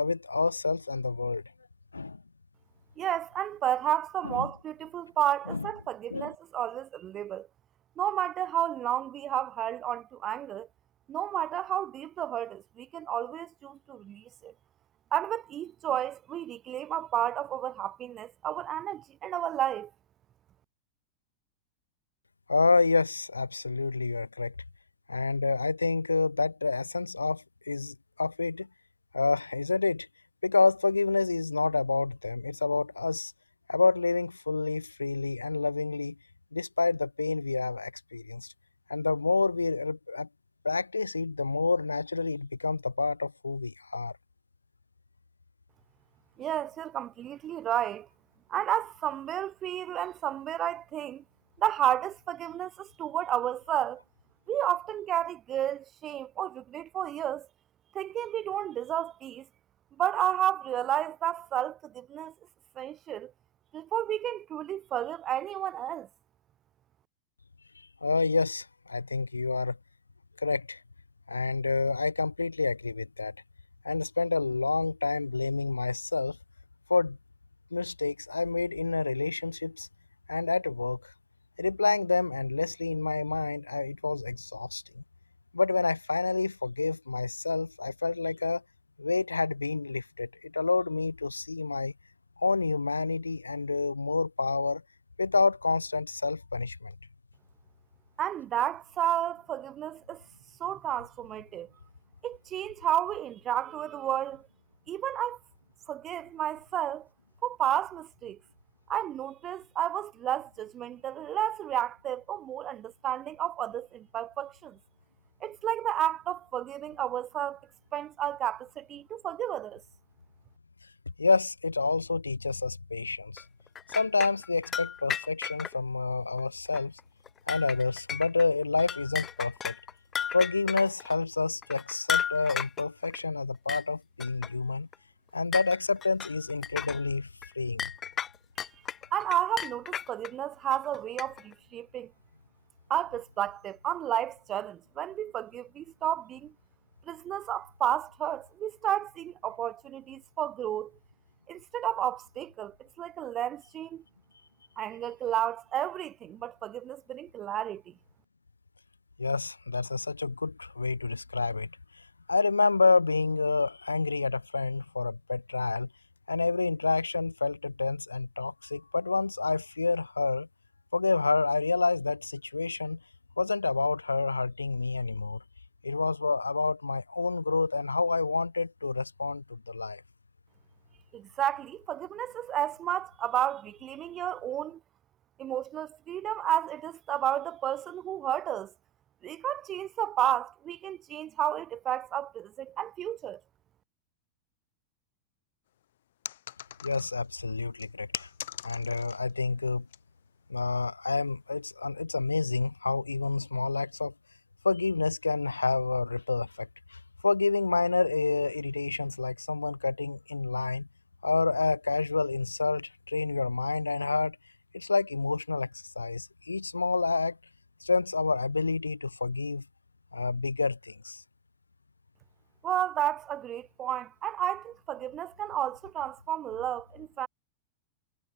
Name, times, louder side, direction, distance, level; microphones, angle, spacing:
voice 1, 0.0-1.4 1.9-2.2 4.2-4.5 5.5-5.7 6.1-6.3 22.5-24.5 25.1-28.7 29.1-30.1 30.4-33.3 33.7-36.2 36.5-38.5 38.9-40.3 40.6-44.1 68.0-69.8 70.4-70.8 71.3-73.3 73.8-76.4 76.9-77.2 77.7-79.9 80.3-81.1 81.6-85.0 85.5-88.6 89.0-91.9 92.4-94.8 95.2-96.9 121.2-123.4 123.9-126.9 127.5-129.8 130.3-134.9 135.3-137.3 137.6-137.9 159.2-161.7 162.3-165.9 166.3-170.5 170.9-173.0 173.4-175.4 175.8-180.0 196.8-198.3 198.6-199.9 200.5-204.1 204.6-210.9 211.2-214.4 214.7-217.4 217.8-219.6 220.1-221.2, left 4 dB, 80° left, 1.8 m, -28 dB
voice 2, 3.0-7.5 8.0-10.7 11.1-14.5 15.1-19.9 46.4-48.1 48.5-51.2 51.6-54.0 54.5-57.5 57.9-59.4 60.0-62.3 62.8-63.3 63.7-66.1 98.2-100.2 100.6-101.7 102.2-104.5 104.9-105.4 105.9-107.1 107.4-108.4 108.9-114.8 115.4-117.6 117.9-119.8 139.1-142.1 142.9-146.5 147.1-150.9 151.5-154.0 154.8-157.9 181.1-184.8 185.4-188.7 189.2-193.4 222.6-227.3, right 11 dB, 30° right, 0.7 m, -31 dB
sound 1, 123.4-125.7 126.4-126.5 126.7-127.0 127.3-128.4 128.8-131.1 131.6-133.2 133.7-133.8 134.2-134.5 134.9-135.0 135.5-137.0 137.4-137.5 137.8-140.3 140.7-141.5, left 8 dB, 25° left, 0.6 m, -34 dB
sound 2, 196.2-197.3 197.8-199.3 199.6-200.0 200.6-200.8, left 13 dB, 60° left, 1.7 m, -41 dB
figure-of-eight pair, 90°, 0 cm